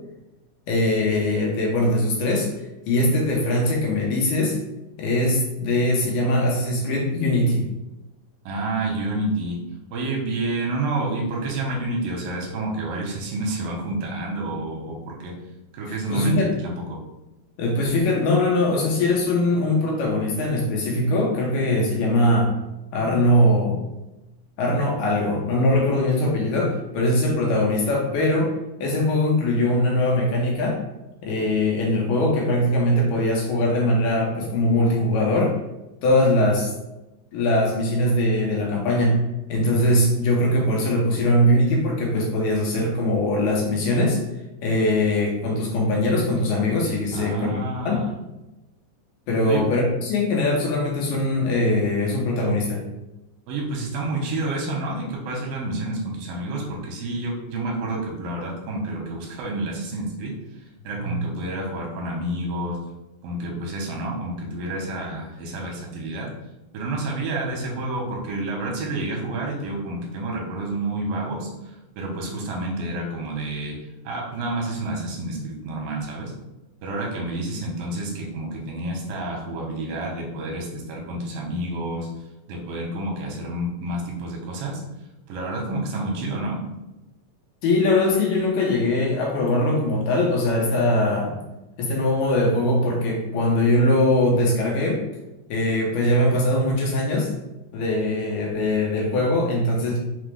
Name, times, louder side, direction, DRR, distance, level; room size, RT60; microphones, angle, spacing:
voice 1, 0.7-2.5 2.9-4.6 5.0-7.7 15.9-16.5 17.6-22.5 22.9-23.8 24.6-28.5 28.8-30.8 31.2-35.6 36.0-36.7 37.3-39.2 39.5-44.2 44.6-48.0 49.3-52.8 61.0-61.2 87.6-91.4 91.8-95.0 95.5-97.3 97.7-100.0, left 1 dB, 75° left, -2 dB, 2.1 m, -21 dB
voice 2, 8.4-9.6 9.9-15.3 15.7-17.0 47.1-48.1 49.4-49.6 53.5-60.3 60.8-62.8 63.2-66.3 66.7-73.8 74.0-76.3 76.8-82.1 82.5-84.8 85.3-86.6, right 2 dB, 85° right, -1 dB, 2.6 m, -29 dB
5.9 x 2.0 x 3.2 m, 0.98 s
omnidirectional pair, 3.9 m